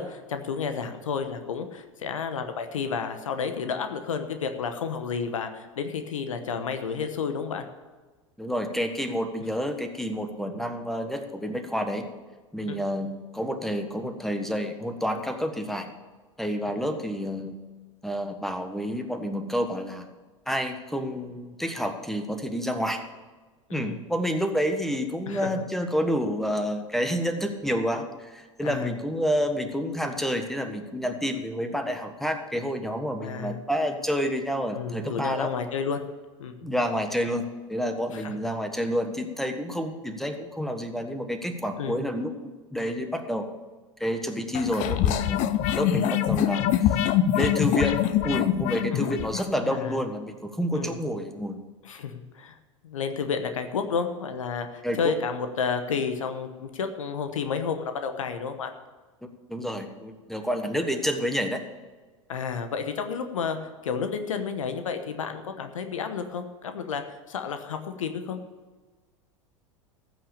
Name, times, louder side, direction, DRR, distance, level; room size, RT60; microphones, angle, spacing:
voice 1, 0.0-7.7 12.7-12.8 23.7-24.0 25.3-25.5 28.6-28.9 33.2-33.6 34.7-36.0 36.4-36.5 38.1-38.3 41.8-42.0 48.9-49.2 49.6-50.0 50.7-51.0 51.8-52.6 52.8-58.7 62.3-68.4, left 6 dB, 80° left, 8 dB, 1.1 m, -31 dB
voice 2, 8.4-12.1 12.5-15.9 16.4-17.5 18.0-20.1 20.5-23.0 23.7-35.5 36.6-43.4 44.0-46.7 47.3-48.0 48.2-51.6 54.8-55.1 59.5-61.6, equal, ahead, 6 dB, 1.4 m, -29 dB
sound 1, 44.5-49.5, left 11 dB, 50° left, 0.8 m, -24 dB
14.0 x 6.3 x 6.8 m, 1.3 s
hypercardioid pair, 90°, 17 cm